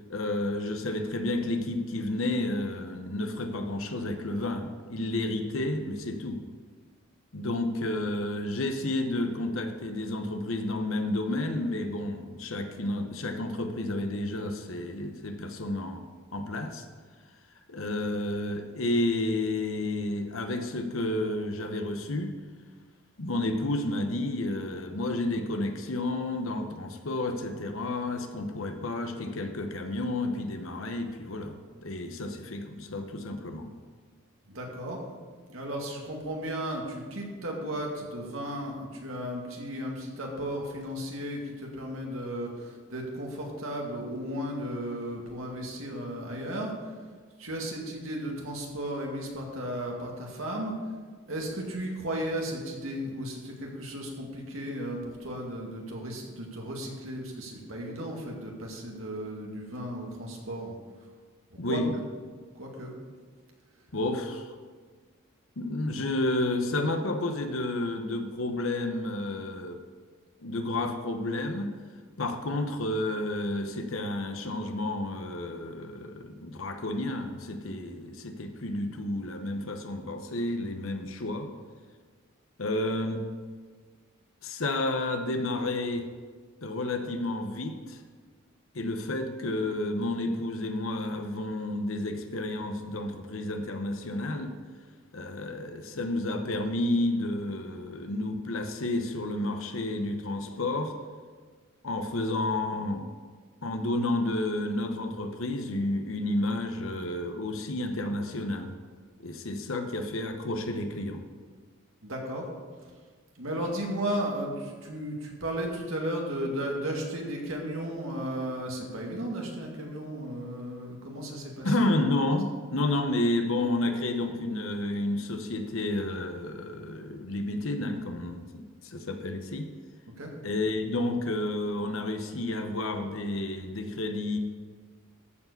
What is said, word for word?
Euh, je savais très bien que l'équipe qui venait euh, ne ferait pas grand-chose avec le vin. Il l'héritait, mais c'est tout. Donc euh, j'ai essayé de contacter des entreprises dans le même domaine, mais bon, chaque, une, chaque entreprise avait déjà ses, ses personnes en, en place. Euh, et avec ce que j'avais reçu, mon épouse m'a dit euh, « Moi j'ai des connexions dans le transport, et cetera. Est-ce qu'on ne pourrait pas acheter quelques camions et puis démarrer ?» Et puis voilà. Et ça s'est fait comme ça, tout simplement. D'accord. Alors, si je comprends bien, tu quittes ta boîte de vin, tu as un petit, un petit apport financier qui te permet d'être confortable, au moins de, pour investir ailleurs. Tu as cette idée de transport émise par ta, par ta femme. Est-ce que tu y croyais à cette idée ou c'était quelque chose de compliqué pour toi de, de, te, de te recycler? Parce que c'est pas évident en fait de passer de, du vin au transport. Oui. Quoique. Bon. Je, ça ne m'a pas posé de, de problème, euh, de graves problèmes. Par contre, euh, c'était un changement euh, draconien. C'était plus du tout la même façon de penser, les mêmes choix. Euh, ça a démarré relativement vite. Et le fait que mon épouse et moi avons des expériences d'entreprise internationale, Euh, ça nous a permis de nous placer sur le marché du transport en faisant, en donnant de notre entreprise une, une image aussi internationale. Et c'est ça qui a fait accrocher les clients. D'accord. Mais alors dis-moi, tu, tu parlais tout à l'heure d'acheter de, de, des camions. Euh, c'est pas évident d'acheter un camion. Euh, comment ça s'est passé? Non. Non, non, mais bon, on a créé donc une, une société euh, limited, hein, comme ça s'appelle ici. Okay. Et donc, euh, on a réussi à avoir des, des crédits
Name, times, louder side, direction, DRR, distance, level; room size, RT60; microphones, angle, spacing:
voice 1, 0.1-6.4 7.3-16.0 16.3-16.9 17.7-22.4 23.2-33.7 61.6-62.0 63.9-64.5 65.6-69.8 70.4-71.7 72.2-81.5 82.6-83.3 84.4-86.1 86.6-88.0 88.7-94.5 95.1-100.9 101.8-103.1 103.6-108.8 109.2-111.2 121.6-129.7 130.4-134.4, left 2 dB, 75° left, 6 dB, 0.9 m, -31 dB
voice 2, 34.5-35.0 35.5-47.0 47.4-50.7 51.3-60.8 61.5-61.8 62.6-62.9 112.0-112.4 113.4-121.7 130.1-130.3, right 1 dB, 80° right, 0 dB, 2.2 m, -35 dB
13.5 x 4.9 x 6.7 m, 1.5 s
head